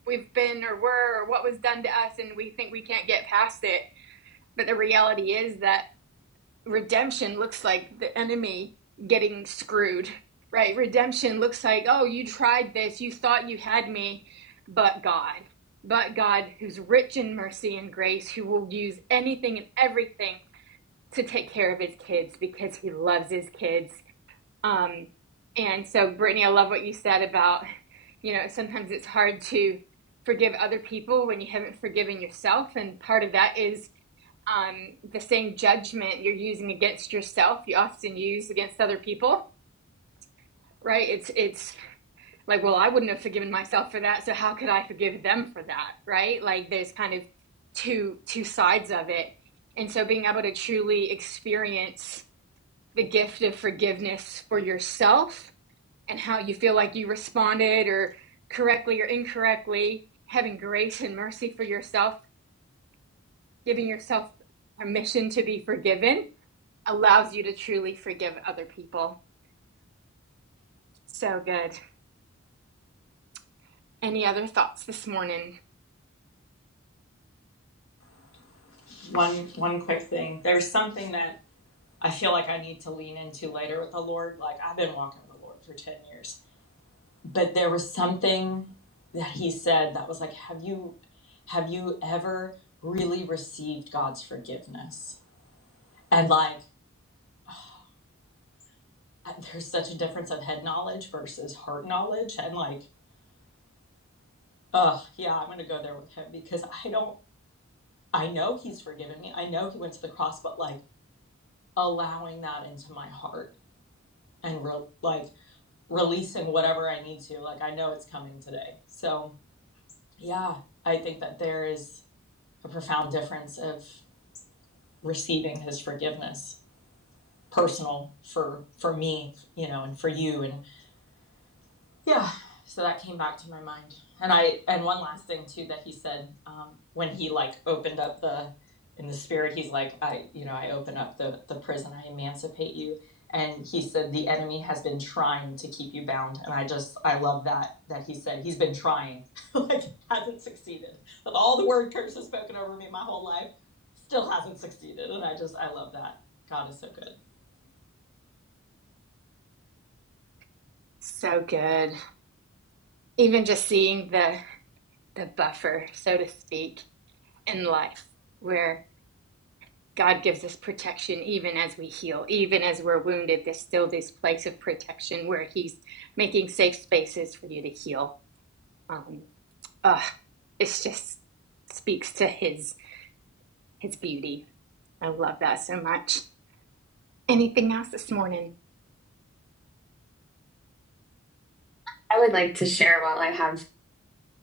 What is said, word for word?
we've been or were or what was done to us, and we think we can't get past it. But the reality is that redemption looks like the enemy getting screwed, right? Redemption looks like, oh, you tried this, you thought you had me, but God. But God, who's rich in mercy and grace, who will use anything and everything to take care of his kids because he loves his kids. Um, and so, Brittany, I love what you said about, you know, sometimes it's hard to forgive other people when you haven't forgiven yourself. And part of that is um, the same judgment you're using against yourself, you often use against other people, right? It's, it's, like, well, I wouldn't have forgiven myself for that, so how could I forgive them for that, right? Like, there's kind of two two sides of it. And so being able to truly experience the gift of forgiveness for yourself and how you feel like you responded or correctly or incorrectly, having grace and mercy for yourself, giving yourself permission to be forgiven, allows you to truly forgive other people. So good. Any other thoughts this morning? One one quick thing. There's something that I feel like I need to lean into later with the Lord. Like, I've been walking with the Lord for ten years. But there was something that he said that was like, have you have you ever really received God's forgiveness? And like, oh, there's such a difference of head knowledge versus heart knowledge. And like, oh, yeah, I'm going to go there with him because I don't, I know he's forgiven me. I know he went to the cross, but like allowing that into my heart and re- like releasing whatever I need to, like I know it's coming today. So yeah, I think that there is a profound difference of receiving his forgiveness, personal for, for me, you know, and for you. And yeah, so that came back to my mind. And I, and one last thing too, that he said, um, when he like opened up the, in the spirit, he's like, I, you know, I open up the, the prison, I emancipate you. And he said, the enemy has been trying to keep you bound. And I just, I love that, that he said, he's been trying, like hasn't succeeded. But all the word curses spoken over me my whole life still hasn't succeeded. And I just, I love that. God is so good. So good. Even just seeing the the buffer, so to speak, in life, where God gives us protection even as we heal, even as we're wounded, there's still this place of protection where he's making safe spaces for you to heal. Um, uh, it just speaks to his, his beauty. I love that so much. Anything else this morning? I would like to share while I have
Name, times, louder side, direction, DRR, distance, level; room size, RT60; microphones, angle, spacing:
voice 1, 0.1-3.8 4.6-5.8 6.7-8.7 9.0-10.2 10.5-15.4 15.8-20.4 21.1-22.3 22.5-23.9 24.6-25.1 25.6-27.8 28.2-29.8 30.3-33.8 34.5-39.4 40.8-41.9 42.5-47.2 47.8-49.3 49.8-52.2 53.0-55.5 56.1-58.1 58.5-60.0 60.3-62.1 63.7-64.2 64.8-66.3 66.9-69.1 71.2-71.9 74.0-75.6 161.2-162.1 163.2-164.6 165.2-166.7 167.5-167.9 168.4-168.8 170.0-178.1 178.9-179.2 179.8-180.1 180.6-181.0 181.9-183.1 183.8-184.4 185.0-186.2 187.3-188.5, right 6 dB, 55° right, 11 dB, 0.4 m, -26 dB
voice 2, 78.9-81.3 82.0-86.3 87.2-88.7 89.1-90.9 91.5-92.5 92.8-95.1 96.1-96.6 97.5-97.8 99.2-102.8 104.7-107.1 108.1-110.8 111.8-113.5 114.4-115.2 115.9-118.7 119.0-119.3 120.2-120.6 120.8-121.8 122.6-124.0 125.0-126.5 127.5-129.3 129.6-130.8 132.1-138.5 139.0-143.0 143.3-153.5 154.1-156.1 156.5-157.0, left 2 dB, 85° left, 3 dB, 1.1 m, -29 dB
voice 3, 192.1-193.6, right 1 dB, ahead, 1 dB, 0.7 m, -22 dB
5.2 x 2.3 x 3.7 m, 0.31 s
head